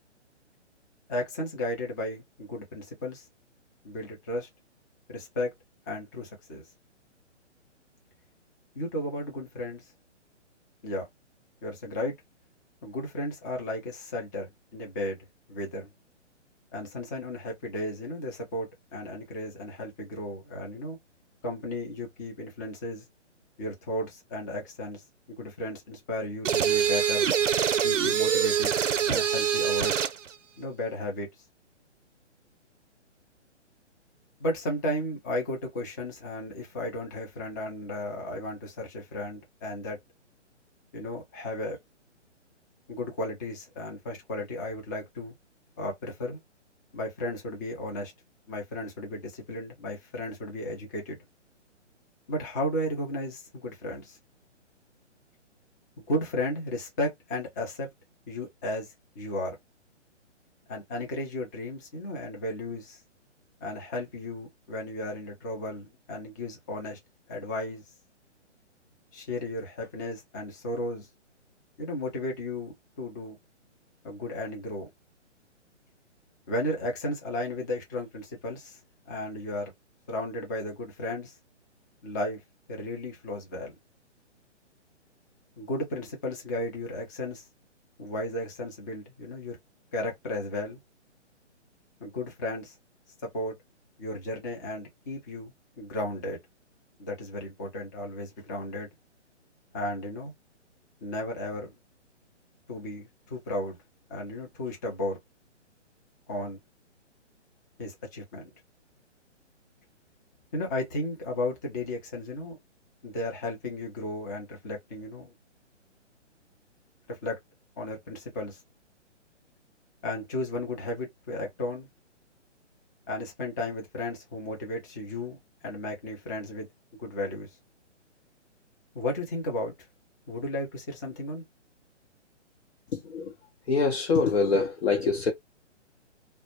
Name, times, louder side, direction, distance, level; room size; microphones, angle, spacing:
voice 1, 1.1-3.2 3.8-4.5 5.1-5.5 5.9-6.6 8.8-9.8 10.8-11.1 11.6-12.1 12.8-15.2 15.5-15.9 16.7-21.0 21.4-23.0 23.6-25.0 25.3-27.3 27.8-28.7 29.1-29.9 30.6-31.3 34.4-40.0 40.9-41.8 42.9-45.3 45.8-46.4 46.9-48.1 48.5-51.2 52.3-54.2 56.1-57.9 58.3-58.9 59.2-59.6 60.7-63.0 63.6-67.0 67.3-67.8 69.1-71.1 71.8-73.4 74.0-74.9 76.5-78.8 79.1-79.7 80.1-81.3 82.0-82.4 82.7-83.7 85.6-87.4 88.0-89.6 89.9-90.8 92.0-92.7 93.3-93.5 94.0-96.4 97.0-98.9 99.7-100.3 101.0-101.7 102.7-103.8 104.1-105.2 106.3-106.6 107.8-108.5 110.5-112.6 113.0-115.3 117.1-117.4 117.8-118.6 120.0-121.9 123.1-125.4 125.6-126.7 127.0-127.5 128.9-129.7 130.3-131.4, left 1 dB, 15° left, 0.5 m, -34 dB
sound 1, 26.4-30.2, right 8 dB, 90° right, 0.5 m, -24 dB
voice 2, 132.9-133.3 133.7-135.3, left 4 dB, 60° left, 0.8 m, -25 dB
2.1 x 2.1 x 2.8 m
figure-of-eight pair, 135°, 36 cm